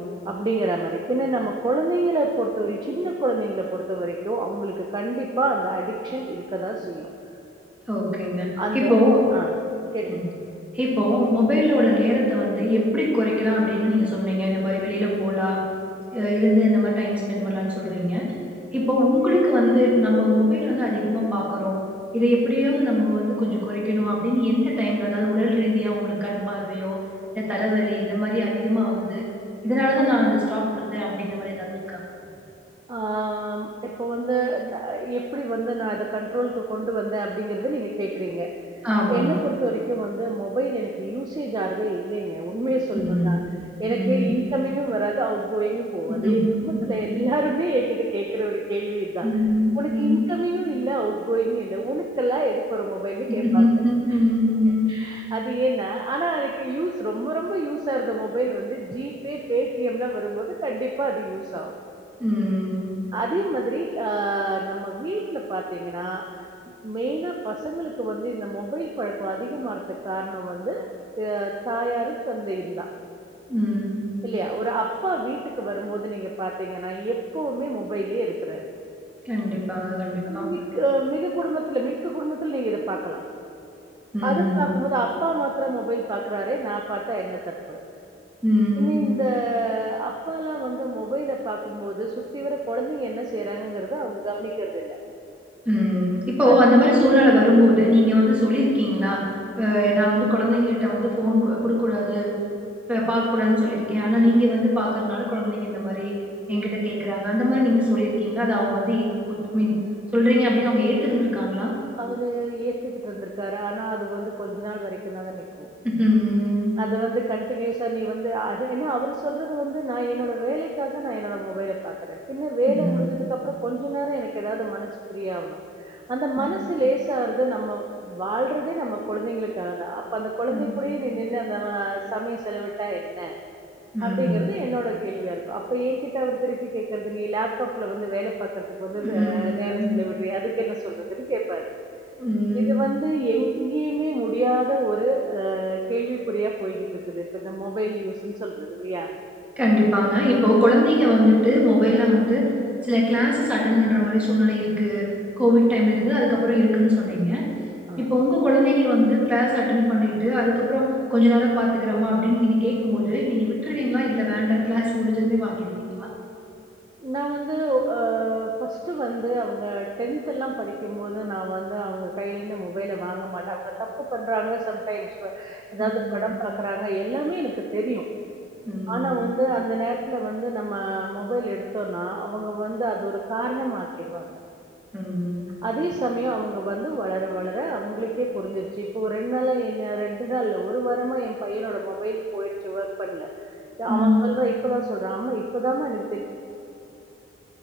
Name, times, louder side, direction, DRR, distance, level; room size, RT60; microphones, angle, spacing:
voice 1, 0.0-7.1 8.6-9.0 9.3-9.5 9.9-10.2 32.9-43.4 43.8-49.3 49.8-53.6 54.9-61.7 63.1-66.5 66.8-70.9 71.2-72.9 74.2-78.7 80.2-83.2 84.2-87.8 88.8-95.0 96.4-96.6 112.0-115.7 116.8-133.4 134.0-141.6 142.5-149.1 157.9-158.1 167.0-178.0 178.9-184.4 185.6-196.2, right 2 dB, 25° right, 1 dB, 0.5 m, -27 dB
voice 2, 7.9-8.5 8.7-9.2 10.1-10.2 10.7-15.6 16.1-18.2 18.7-21.8 22.1-27.0 27.4-29.2 29.6-32.0 38.8-39.4 42.9-43.5 43.9-44.2 46.1-46.6 46.9-47.2 49.2-50.2 53.3-55.0 62.2-63.0 73.5-74.0 79.3-80.5 84.1-84.7 88.4-89.0 95.7-99.3 99.6-102.3 102.9-106.1 106.5-109.7 110.1-111.7 115.8-116.8 122.7-123.1 126.4-126.6 130.5-130.9 133.9-134.5 138.9-139.9 142.2-142.8 149.6-152.5 152.8-155.1 155.4-157.4 158.0-166.1 175.8-176.4 178.7-179.2 184.9-185.4 193.9-194.3, left 1 dB, 10° right, -4 dB, 1.7 m, -21 dB
9.6 x 7.2 x 4.2 m, 3.0 s
head